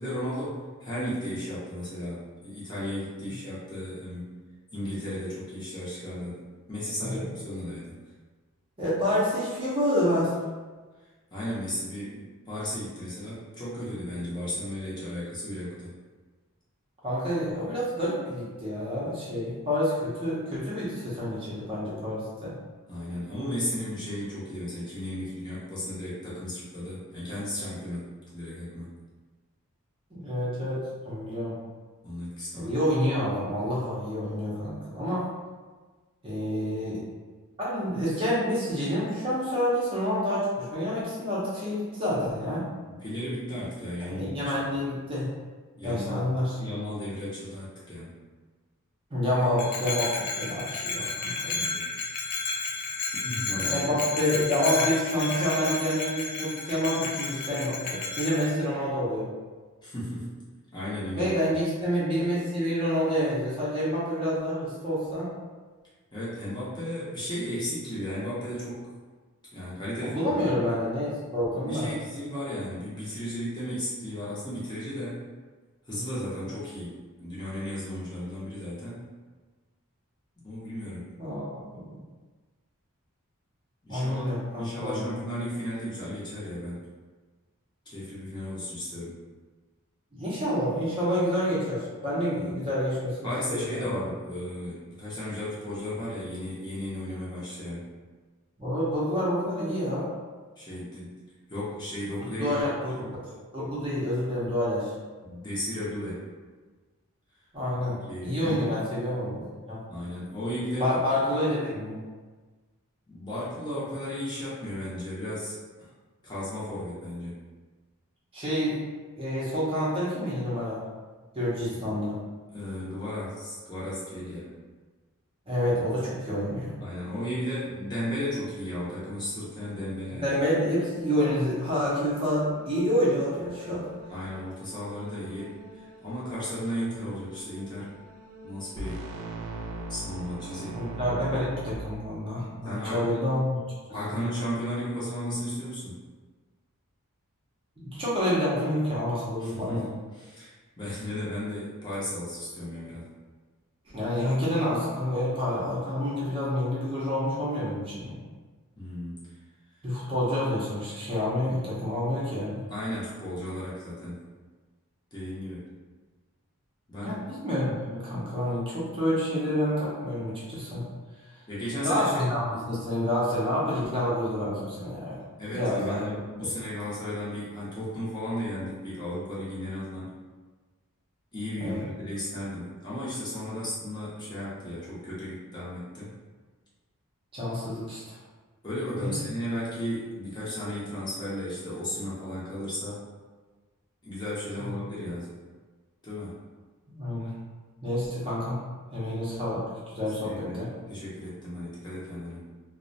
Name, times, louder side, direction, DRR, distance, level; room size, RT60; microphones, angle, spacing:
voice 1, 0.0-4.3 4.7-6.4 6.7-8.0 11.3-15.9 22.9-28.9 32.0-32.7 42.9-44.5 45.8-46.3 46.6-48.1 51.5-51.8 53.2-54.0 59.8-60.3 60.7-61.4 66.1-68.9 69.5-70.7 71.7-75.2 75.9-79.0 80.4-81.0 83.8-84.2 84.6-86.9 87.9-89.1 93.2-97.9 100.6-101.1 101.5-102.7 103.0-103.1 105.2-106.2 107.7-108.6 109.9-110.9 113.1-115.9 116.2-117.4 121.8-122.0 122.5-124.5 126.8-130.4 134.1-138.0 138.4-139.0 139.9-141.2 142.6-143.2 143.9-146.0 149.4-149.8 150.1-153.1 158.8-159.2 160.1-160.2 162.7-164.2 165.1-165.6 166.9-167.2 171.5-172.3 175.4-180.1 181.3-186.1 188.6-193.0 194.0-195.3 196.0-196.4 200.2-200.6 200.9-202.4, left 1 dB, 20° left, -9 dB, 0.6 m, -35 dB
voice 2, 8.8-10.4 17.0-22.5 30.1-31.6 32.6-35.3 36.2-37.0 37.6-42.7 44.0-45.3 45.8-46.6 49.1-51.7 53.5-59.3 61.2-65.3 70.0-71.9 81.2-81.8 83.9-85.1 90.1-93.9 98.6-100.1 102.4-102.9 103.5-104.9 107.5-109.8 110.8-112.0 118.3-118.8 119.2-120.8 121.4-122.2 125.5-126.7 130.2-133.9 140.7-143.6 147.8-149.8 153.9-158.2 159.8-162.6 167.0-170.8 171.8-175.2 175.5-176.0 176.4-176.5 181.6-181.8 187.3-188.2 189.0-189.2 194.6-194.8 196.9-197.3 197.8-198.6 198.9-200.7, equal, 25° right, -8 dB, 0.6 m, -28 dB
Bell, 49.6-58.5, left 4 dB, 85° left, 0.4 m, -32 dB
sound 1, 128.5-128.7 129.1-141.7, right 1 dB, 80° right, 0.4 m, -43 dB
2.3 x 2.0 x 2.6 m, 1.3 s
head